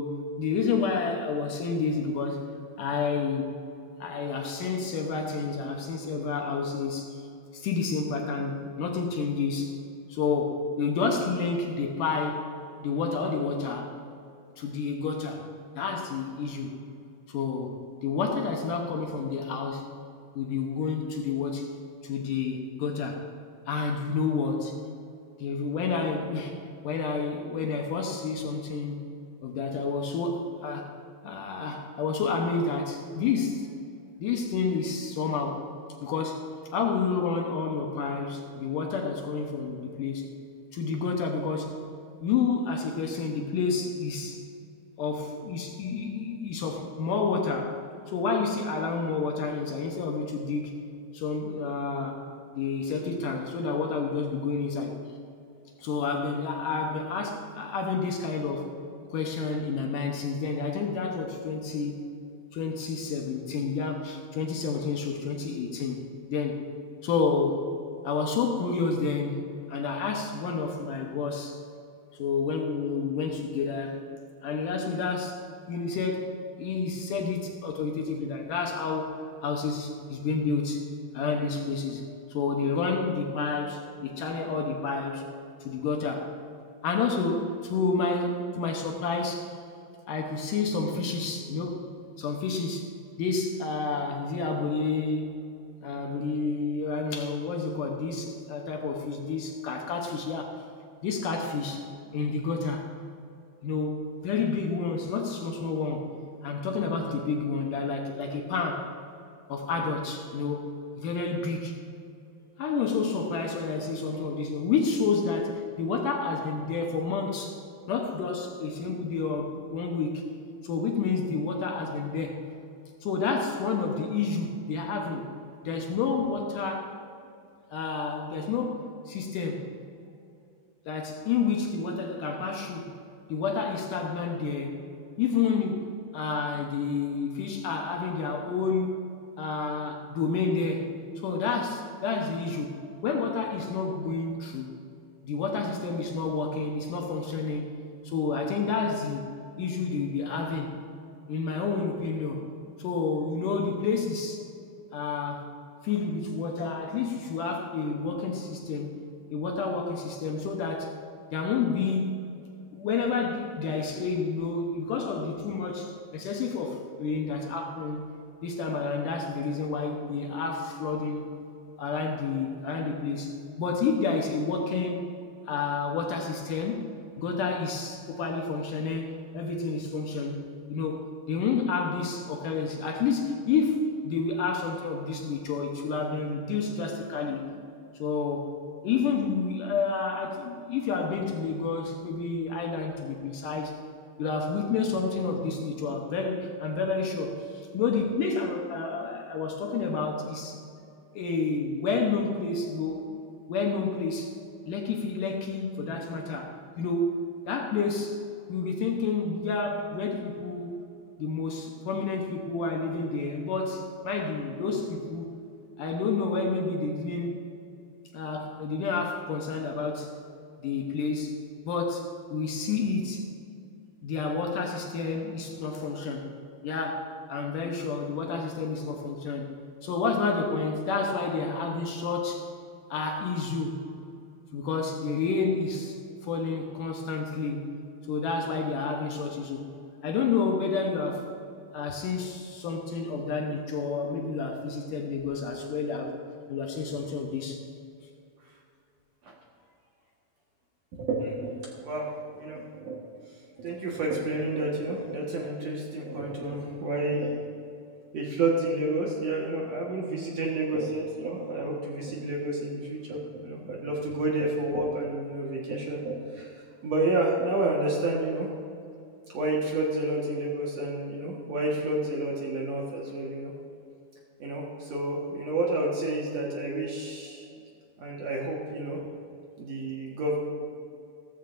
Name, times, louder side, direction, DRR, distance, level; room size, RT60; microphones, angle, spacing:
voice 1, 0.0-2.4 2.8-3.5 4.0-7.2 7.5-9.8 10.1-12.5 12.8-13.9 14.6-15.5 15.8-16.8 17.3-19.9 20.4-21.7 22.0-23.2 23.7-24.8 25.4-29.1 29.4-30.9 31.2-33.7 34.2-35.7 36.0-40.3 40.7-41.8 42.2-44.4 45.0-47.8 48.1-50.8 51.1-52.2 52.5-55.0 55.8-58.8 59.1-62.1 62.5-66.7 67.0-67.7 68.0-71.6 72.2-74.0 74.4-75.4 75.7-76.3 76.6-79.1 79.4-80.9 81.1-85.2 85.6-86.3 86.8-89.5 90.1-91.9 92.2-92.9 93.2-95.4 95.8-100.6 101.0-101.8 102.1-102.9 103.6-106.1 106.4-108.9 109.5-111.8 112.6-117.6 117.9-120.3 120.6-122.5 123.0-125.3 125.6-126.9 127.7-129.7 130.9-133.0 133.3-134.9 135.2-139.0 139.4-144.7 145.2-147.8 148.0-150.8 151.3-152.5 152.8-154.4 154.9-155.5 155.8-160.9 161.3-162.1 162.7-168.1 168.4-171.3 171.8-175.0 175.5-176.9 177.2-187.5 188.0-188.6 188.8-193.8 194.2-200.6 201.1-203.1 203.5-204.3 204.7-208.2 208.5-210.7 211.2-215.4 215.8-217.4 218.1-220.1 220.6-223.3 224.0-226.3 226.6-229.6 229.8-232.5 232.9-233.9 234.5-236.0 236.2-237.7 238.1-239.7 240.0-241.3 241.7-246.2 246.5-247.6, left 5 dB, 70° left, 2 dB, 2.2 m, -30 dB
voice 2, 251.0-253.0 253.6-257.4 258.1-266.5 266.8-268.5 269.3-273.5 274.4-277.5 278.0-279.0 279.6-280.4, right 2 dB, 55° right, -2 dB, 2.1 m, -30 dB
16.0 x 14.0 x 2.6 m, 2.5 s
omnidirectional pair, 4.6 m